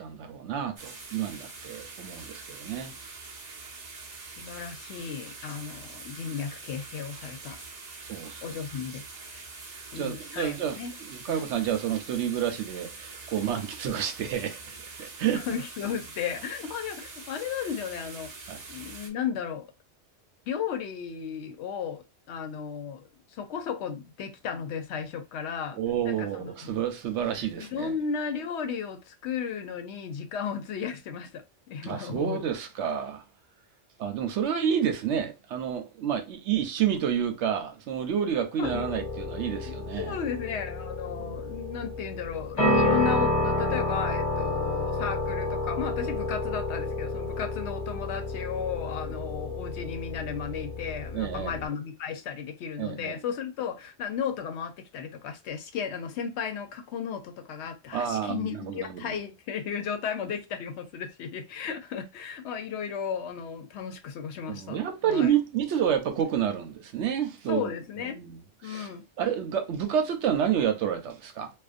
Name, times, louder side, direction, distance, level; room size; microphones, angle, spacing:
voice 1, 0.0-2.9 8.1-8.6 9.9-10.8 11.1-15.4 18.5-18.6 25.7-27.9 31.8-33.2 34.0-40.2 51.1-51.6 52.8-53.2 57.9-59.2 64.5-67.7 68.0-68.9 69.2-71.5, right 9 dB, 85° right, 0.9 m, -29 dB
sound 1, 0.8-19.1, right 4 dB, 45° right, 0.6 m, -44 dB
voice 2, 4.4-7.6 8.4-9.0 9.3-9.4 9.9-10.9 11.3-11.5 15.3-18.3 18.7-19.7 20.5-23.0 23.3-25.8 26.0-26.8 27.6-32.4 38.6-38.8 39.7-65.3 67.5-68.2 68.6-69.0, left 7 dB, 80° left, 0.9 m, -34 dB
sound 2, 38.6-51.6, left 2 dB, 40° left, 0.7 m, -30 dB
2.5 x 2.2 x 2.4 m
omnidirectional pair, 1.2 m